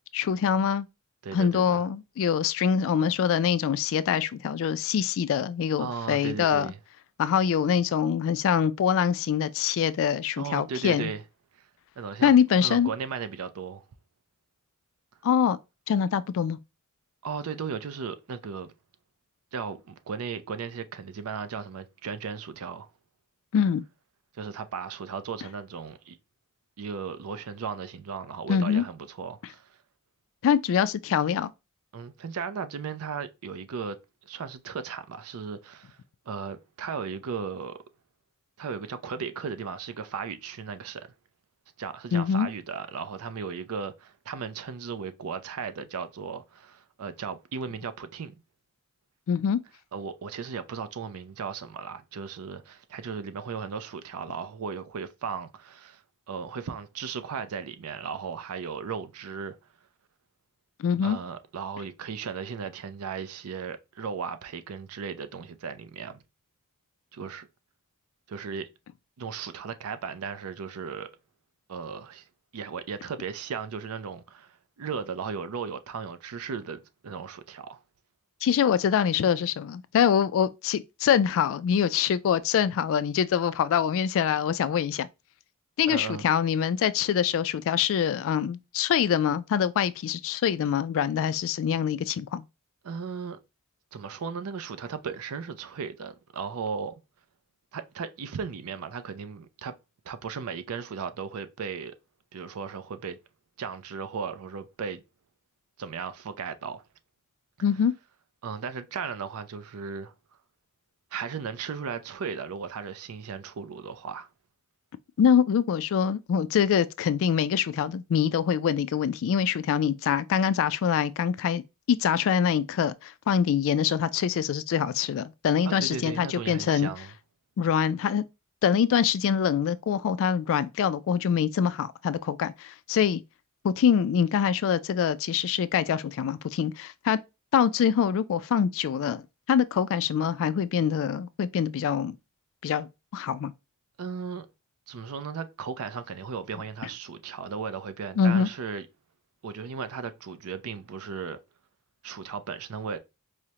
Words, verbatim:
薯条吗？对的对的。很多有 string 我们说的那种携带薯条，就是细细的，也有哦，对肥的，对对。然后有那种很像波浪形的切的薯哦，条片。对对对，那种那像那种你本身国内卖的比较多。哦，加拿大不多吗？哦，对，都有，就是那个叫国内国内这些肯德基、麦当劳叫什么卷卷薯条，嗯。就是他把薯条做成那种一一个螺旋状的形状，然后味道也嗯哼。很不错。它主要是调料。嗯，在加拿大这边它有一个算是特产吧，是呃，它有一个它有一个叫魁北克的地方，是一个法语区那个省，是讲是讲法嗯哼。语的。然后他们有一个他们称之为国菜的，叫做呃叫英文名叫 poutine。嗯哼。呃，我我其实也不知道中文名叫什么啦，就是它就是里面会有很多薯条，然后会会放呃会放芝士块在里面，然后还有肉汁。嗯哼。呃，然后也可以选择性的添加一些肉啊、培根之类的东西在里面，就是就是用薯条的改版，但是就是呃也我也特别香，就是那种热的，然后有肉、有汤、有芝士的那种薯条。其实我知道你说的是什么，但是我我其正好你有吃过，正好了，你就这么跑到我面前来，我想问一下，那个薯嗯嗯。条你们在吃的时候，薯条是嗯脆的吗？它的外皮是脆的吗？软的还是什么样的一个情况？嗯，怎么说呢？那个薯条它本身是脆的，然后它它一份里面嘛，它肯定它它不是每一根薯条都会被，比如说是会被酱汁或者说是被怎么样覆盖到。嗯哼。嗯，但是蘸了的话就是还是能吃出来脆的，如果它是新鲜出炉的话。那如果说我、哦、这个肯定每个薯条的迷都会问的一个问题，因为薯条你炸刚刚炸出来，刚开一炸出来那一刻，放一点盐的时候，它脆脆的时候是最好吃的。等了一啊，段时间，对对对，它就那种也变成很香。软，它等了一段时间冷了过后，它软掉了过后就没这么好它的口感。所以普汀，你刚才说的这个其实是盖浇薯条嘛？普汀它到最后如果放久了，它的口感什么还会变得会变得比较比较不好吗？嗯，怎么说呢？它口感上肯定会有变化，因为它薯条的味道会变。但嗯哼。是我觉得，因为它的主角并不是薯条本身的味，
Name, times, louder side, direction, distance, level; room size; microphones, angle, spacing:
voice 1, 0.1-0.9 1.3-6.7 7.2-11.1 12.2-12.9 15.2-15.6 15.9-16.6 23.5-23.8 28.5-28.8 30.4-31.5 42.1-42.5 49.3-49.6 60.8-61.2 78.4-85.1 85.8-92.4 107.6-107.9 115.2-121.6 121.9-126.9 127.6-128.2 128.6-133.2 133.6-137.2 137.5-142.2 142.6-143.5 148.2-148.5, left 8 dB, 65° left, 0.3 m, -24 dB
voice 2, 1.2-1.8 5.8-6.8 10.4-11.2 12.0-13.8 17.2-18.7 19.5-22.9 24.3-26.2 26.8-29.8 31.9-34.0 34.2-36.0 36.3-37.8 38.6-41.1 41.8-48.4 49.9-56.0 56.3-59.6 61.0-66.2 67.1-67.5 68.3-68.7 69.2-71.1 71.7-72.3 72.5-77.8 85.9-86.2 92.8-93.4 93.9-97.0 97.7-99.7 100.0-102.0 102.3-103.2 103.6-105.0 105.8-106.8 108.4-110.1 111.1-114.3 125.7-127.1 144.0-144.5 144.9-148.9 149.4-151.4 152.0-153.0, right 6 dB, 75° right, 0.5 m, -36 dB
4.8 x 2.1 x 2.8 m
head